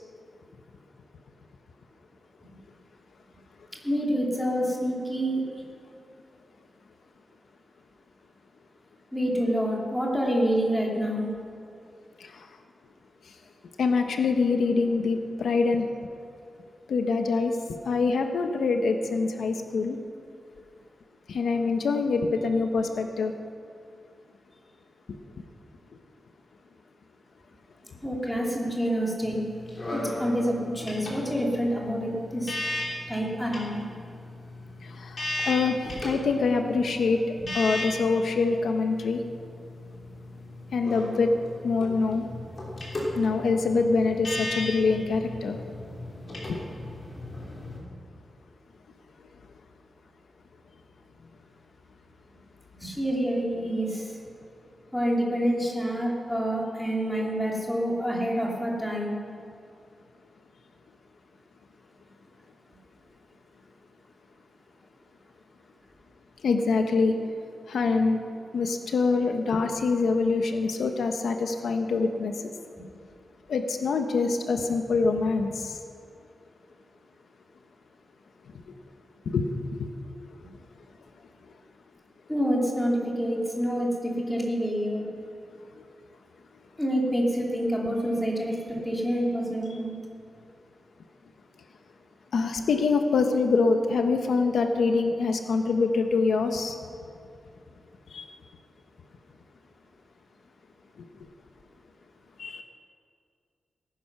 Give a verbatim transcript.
Me too. It's a sneaky way to learn. What are you reading right now? I'm actually rereading The Pride and Prejudice. I have not read it since high school, and I'm enjoying it with a new perspective. Oh, classic Jane Austen. It's always a good choice. What's so different about it this time around? Uh, I think I appreciate uh, the social commentary and the wit more now. Now, Elizabeth Bennet is such a brilliant character. She really is. Her independence, sharp, uh, and mind were so ahead of her time. Exactly. And mister Darcy's evolution is so ta- satisfying to witnesses. It's not just a simple romance. No, it's not difficult. It's no, it's difficultly layered. It makes you think about societal expectation and personal growth. Uh, speaking of personal growth, have you found that reading has contributed to yours?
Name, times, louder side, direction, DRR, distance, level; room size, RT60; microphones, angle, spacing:
voice 1, 3.8-5.4 9.1-11.3 28.0-29.4 29.9-32.5 33.1-33.8 37.4-37.5 52.8-54.1 54.9-59.1 82.3-85.1 86.8-89.9, equal, 5° left, -3 dB, 2.6 m, -27 dB
voice 2, 13.8-15.9 16.9-17.6 17.8-20.0 21.3-23.3 34.8-37.2 37.5-39.2 40.7-41.3 41.6-42.3 43.1-45.6 46.5-46.6 66.4-67.1 67.7-68.2 68.5-72.5 73.5-75.8 78.5-78.6 79.2-79.9 92.3-96.8 98.1-98.3 101.0-101.1 102.4-102.6, left 4 dB, 90° left, 5 dB, 1.0 m, -25 dB
sound 1, 29.2-47.8, left 1 dB, 35° left, 3.5 m, -36 dB
19.0 x 10.0 x 6.0 m, 2.4 s
wide cardioid pair, 150°, 0 cm